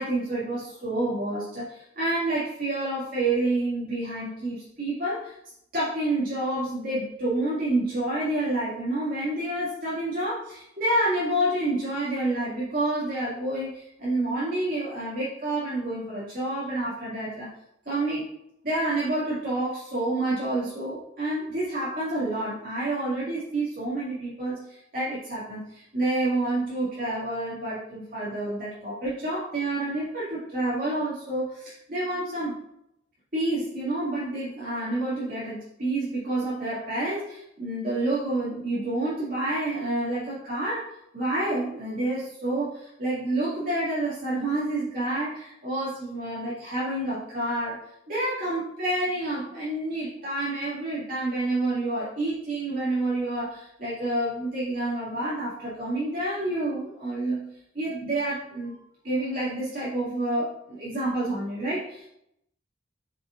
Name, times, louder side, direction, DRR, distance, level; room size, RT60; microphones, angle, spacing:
voice 1, 0.0-5.4 5.7-17.5 17.9-18.3 18.6-32.6 33.3-40.9 41.1-47.8 48.1-57.4 57.7-58.8 59.0-62.1, right 1 dB, 50° right, -9 dB, 2.1 m, -28 dB
7.4 x 6.1 x 2.5 m, 0.76 s
head